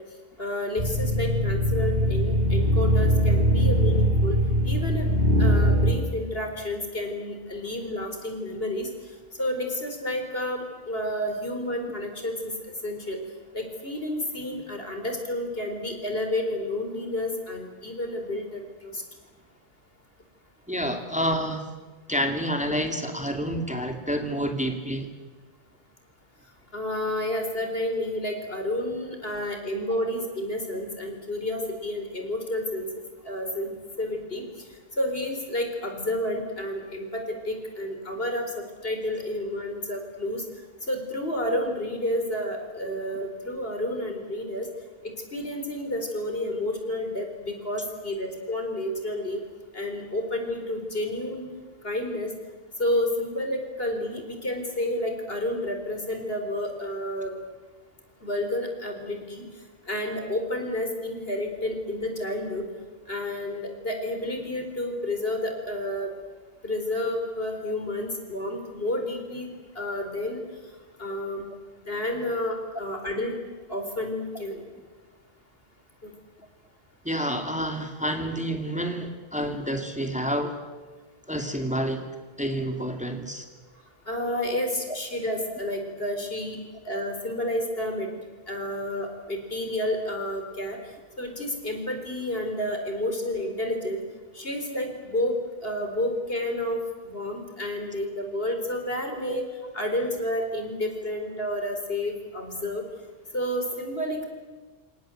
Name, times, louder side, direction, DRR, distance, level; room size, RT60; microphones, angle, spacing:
voice 1, 0.4-4.4 4.6-8.9 9.4-12.5 12.8-13.2 13.5-18.6 18.9-19.0 26.7-32.9 33.2-33.7 34.0-34.4 35.0-40.4 40.9-44.7 45.3-49.4 49.7-51.5 51.8-52.3 52.8-57.3 58.2-59.4 59.9-62.6 63.1-66.1 66.6-69.5 69.7-70.4 71.0-71.5 71.9-73.3 73.7-74.6 76.0-76.1 84.1-88.1 88.5-90.8 91.2-94.0 94.3-95.3 95.6-96.8 97.0-99.4 99.7-102.8 103.3-104.3, left 1 dB, 65° left, 4 dB, 4.9 m, -30 dB
sound 1, 0.8-5.9, equal, 65° right, 3.3 m, -21 dB
voice 2, 20.7-21.7 22.1-25.1 77.0-80.6 81.3-82.1 82.4-83.5 84.9-85.0 99.3-99.4, equal, 5° right, 4 dB, 2.6 m, -28 dB
27.5 x 27.5 x 7.9 m, 1.3 s
omnidirectional pair, 1.1 m